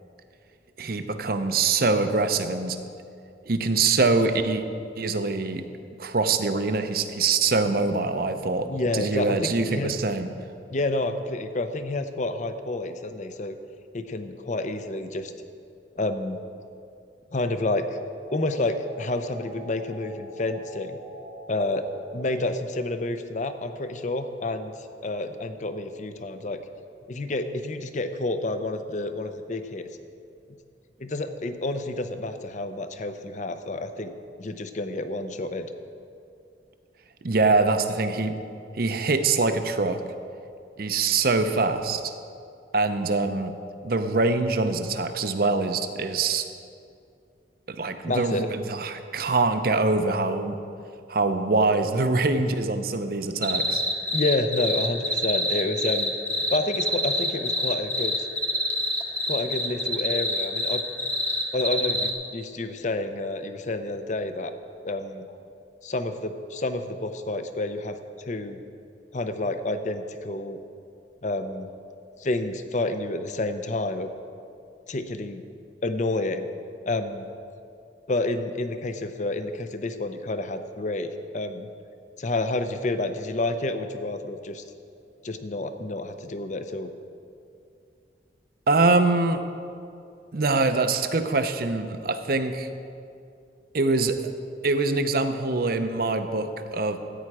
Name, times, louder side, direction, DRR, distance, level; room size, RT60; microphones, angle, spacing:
voice 1, 0.8-2.8 3.4-4.6 5.0-5.6 6.0-10.3 37.2-38.4 38.7-40.0 40.8-42.2 42.7-43.5 43.8-46.5 47.7-50.6 51.1-53.8 88.7-89.4 90.3-92.7 93.7-94.3 94.6-97.0, right 3 dB, 55° right, 9 dB, 0.7 m, -24 dB
voice 2, 8.7-9.9 10.7-13.6 13.9-15.3 16.0-16.4 17.3-18.0 18.3-21.0 21.5-21.8 22.1-24.7 25.0-26.6 27.1-29.9 31.0-34.1 34.4-35.7 48.1-48.5 54.1-56.1 56.5-58.3 59.3-60.8 61.5-64.5 64.8-65.3 65.8-68.6 69.1-70.6 71.2-71.7 72.2-74.1 74.9-75.4 75.8-76.5 76.9-77.3 78.1-81.7 82.2-84.6 85.2-86.9, left 2 dB, 40° left, 9 dB, 0.6 m, -29 dB
sound 1, 17.8-22.7, right 1 dB, 85° right, 1.6 m, -44 dB
sound 2, 53.4-62.1, left 1 dB, 10° left, 0.8 m, -26 dB
14.0 x 8.9 x 4.8 m, 2.5 s
head